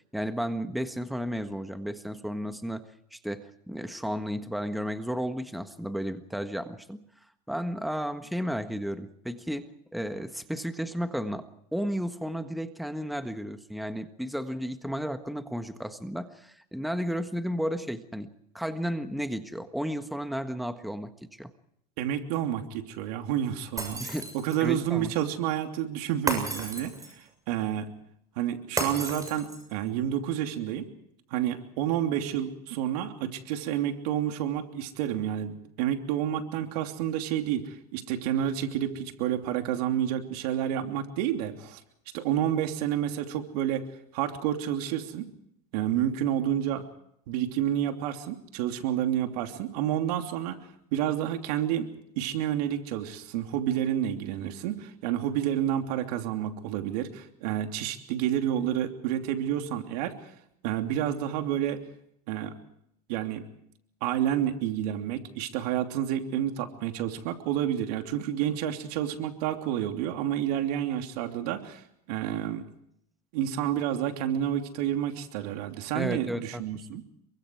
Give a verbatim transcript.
Yani ben beş sene sonra mezun olacağım. beş sene sonrasını işte e, şu anla itibaren görmek zor olduğu için aslında böyle bir tercih yapmıştım. Ben em, şeyi merak ediyorum. Peki e, spesifikleştirmek adına on yıl sonra direkt kendini nerede görüyorsun? Yani biz az önce ihtimaller hakkında konuştuk aslında. E, nerede görüyorsun dedim bu arada şey hani kalbinden ne geçiyor? on yıl sonra nerede ne yapıyor olmak geçiyor? Emekli olmak geçiyor ya on yıl sonra. O kadar Emekli uzun bir olmak. çalışma hayatı düşünmüyorum yani. Ee, hani şu anda zaten e, yirmi dokuz yaşındayım. Hani on on beş yıl sonra açıkçası emekli olmuş olmak isterim. Yani emekli olmaktan kastım da şey değil. İşte kenara çekilip hiç böyle para kazanmayacak bir şeyler yapmak değil de işte on on beş sene mesela çok böyle hardcore çalışırsın. Yani mümkün olduğunca birikimini yaparsın, çalışmalarını yaparsın. Ama ondan sonra biraz daha kendi işine yönelik çalışırsın, hobilerinle ilgilenirsin. Yani hobilerinden para kazanmak olabilir. Ee, çeşitli gelir yolları üretebiliyorsan eğer e, biraz daha böyle e, yani ailenle ilgilenmek, işte hayatın zevklerini tatmaya çalışmak olabilir. Yani çünkü genç yaşta çalışmak daha kolay oluyor ama ilerleyen yaşlarda da e, insan biraz daha kendine vakit ayırmak ister herhalde. Sen Evet, ne evet. düşünüyorsun?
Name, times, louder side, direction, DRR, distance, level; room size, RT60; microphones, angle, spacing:
voice 1, 0.1-7.0 7.5-21.5 24.0-24.3 24.6-25.1 75.9-77.0, equal, ahead, 8 dB, 1.6 m, -33 dB
voice 2, 22.0-24.0 24.3-27.9 28.4-30.9 31.3-41.8 42.1-43.9 44.1-45.3 45.7-46.8 47.3-50.6 50.9-51.9 52.2-60.1 60.6-61.8 62.3-62.5 63.1-63.4 64.0-71.8 72.1-72.7 73.3-77.0, right 10 dB, 75° right, 5 dB, 3.1 m, -29 dB
Shatter, 23.8-24.7 26.3-27.3 28.8-29.8, right 2 dB, 15° right, 6.8 m, -33 dB
28.0 x 24.0 x 4.6 m, 0.74 s
supercardioid pair, 110°, 20 cm